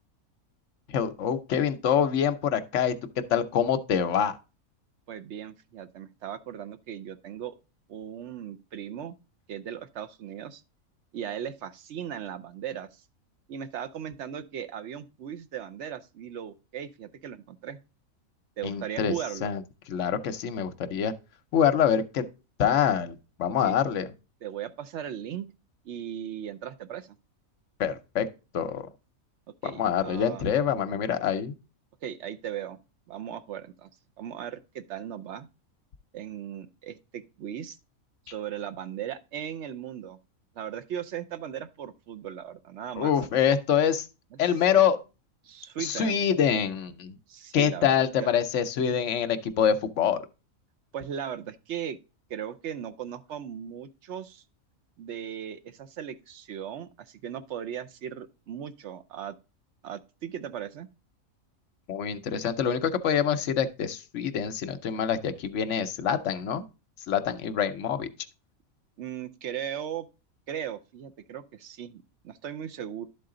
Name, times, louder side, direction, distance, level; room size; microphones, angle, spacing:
voice 1, 0.9-4.4 18.6-19.2 19.4-21.1 21.5-22.3 22.6-24.1 27.8-28.3 28.5-28.9 29.6-31.6 38.3-38.4 43.0-44.1 44.4-45.0 45.8-47.2 47.5-50.2 61.9-66.6 67.0-68.1, left 8 dB, 65° left, 0.9 m, -25 dB
voice 2, 5.1-7.5 7.9-9.2 9.5-10.6 11.1-12.9 13.5-17.8 18.6-19.5 23.6-23.8 24.4-25.5 25.8-27.1 29.6-30.5 32.0-32.8 33.1-33.9 34.2-35.5 36.1-37.8 38.3-40.2 40.6-43.1 45.5-46.3 47.3-47.9 48.2-48.3 50.9-52.0 52.3-54.4 55.0-59.3 59.8-60.9 69.0-70.1 70.5-73.1, right 9 dB, 65° right, 0.8 m, -37 dB
11.5 x 3.9 x 3.7 m
omnidirectional pair, 1.5 m